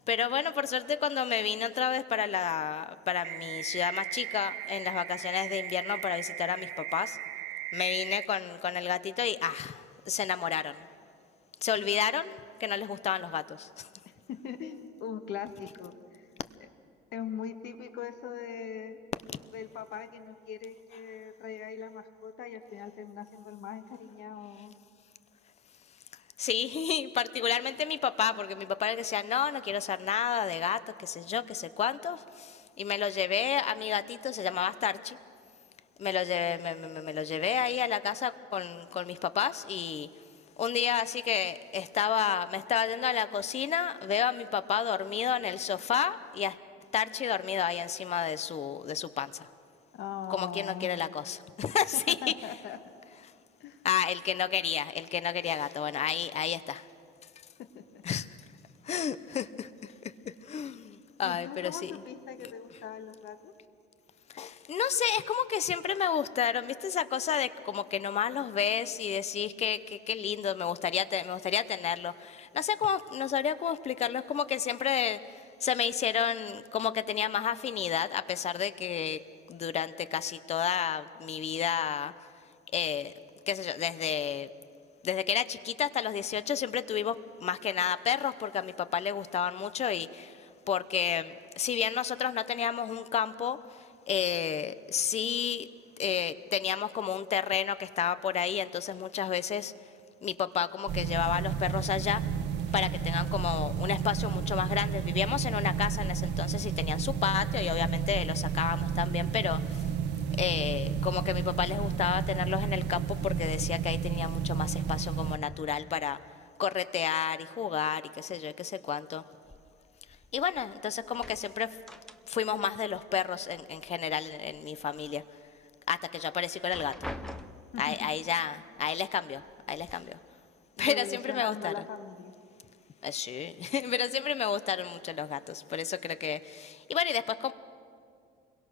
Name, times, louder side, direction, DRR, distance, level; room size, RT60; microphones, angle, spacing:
voice 1, 0.1-7.2 7.7-10.8 11.6-13.9 19.3-19.4 26.4-35.2 36.0-40.1 40.6-46.6 46.9-49.5 50.3-52.2 53.8-56.9 58.0-58.3 58.8-62.0 64.3-79.2 79.5-82.1 82.7-83.1 83.5-84.5 85.0-87.2 87.4-95.7 96.0-99.7 100.2-102.2 102.7-109.9 110.4-116.2 116.6-119.2 120.3-121.8 122.3-125.2 125.9-127.2 127.8-130.2 130.8-131.7 133.0-137.5, left 8 dB, 35° left, 15 dB, 0.7 m, -31 dB
sound 1, 3.2-8.2, right 16 dB, 85° right, 0.7 m, -38 dB
voice 2, 14.0-16.3 17.1-19.0 19.5-24.7 49.9-50.9 51.9-52.8 53.6-53.8 57.7-58.0 59.3-59.4 61.2-63.5 127.7-128.1 130.8-132.3, left 8 dB, 65° left, 9 dB, 1.5 m, -40 dB
sound 2, 100.9-115.4, right 7 dB, 65° right, 1.5 m, -32 dB
sound 3, 119.5-120.7 121.0-122.6 122.9-123.9 124.3-125.1 125.6-125.7 126.4-127.8 128.8-128.9 129.3-129.9, left 1 dB, 5° left, 0.8 m, -45 dB
28.5 x 22.5 x 6.3 m, 2.3 s
cardioid pair, 155°, 19 cm